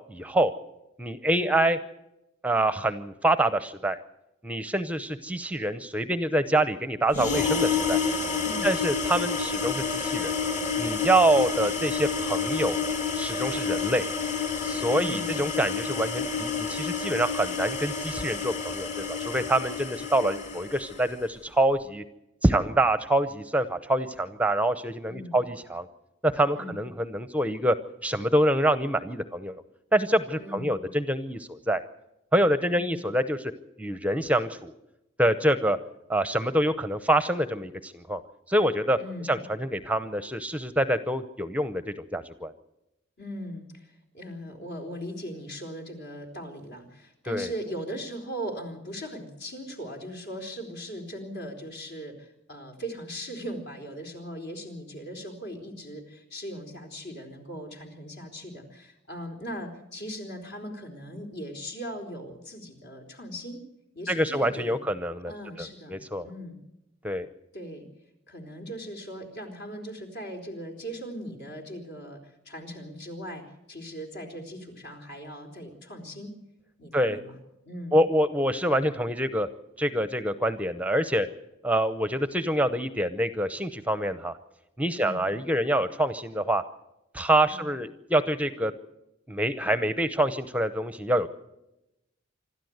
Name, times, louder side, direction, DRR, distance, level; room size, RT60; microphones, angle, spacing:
voice 1, 0.1-0.5 1.0-1.8 2.4-4.0 4.4-8.0 8.6-10.3 10.8-12.8 13.2-14.1 14.6-22.0 22.4-25.9 26.2-27.8 28.0-29.6 29.9-31.8 32.3-33.5 33.8-34.7 35.2-35.8 36.1-38.2 38.5-39.0 39.3-42.5 47.3-47.5 64.1-65.3 65.6-66.3 67.0-67.3 76.9-77.2 77.9-79.5 79.8-81.3 81.6-84.4 84.8-86.6 87.1-88.7 89.3-91.3, right 1 dB, 5° right, 12 dB, 0.7 m, -26 dB
sound 1, 7.1-21.1, left 5 dB, 40° left, 1.9 m, -29 dB
voice 2, 14.9-15.4 25.1-25.4 26.5-26.8 30.4-30.7 32.7-33.0 39.0-39.4 43.2-63.6 63.9-64.8 65.2-66.0 66.2-66.6 67.5-67.9 68.3-73.4 73.7-76.3 76.8-77.3 77.6-78.0 84.9-85.2 87.5-87.7, equal, 60° left, 3 dB, 4.3 m, -39 dB
26.0 x 13.0 x 8.0 m, 0.91 s
head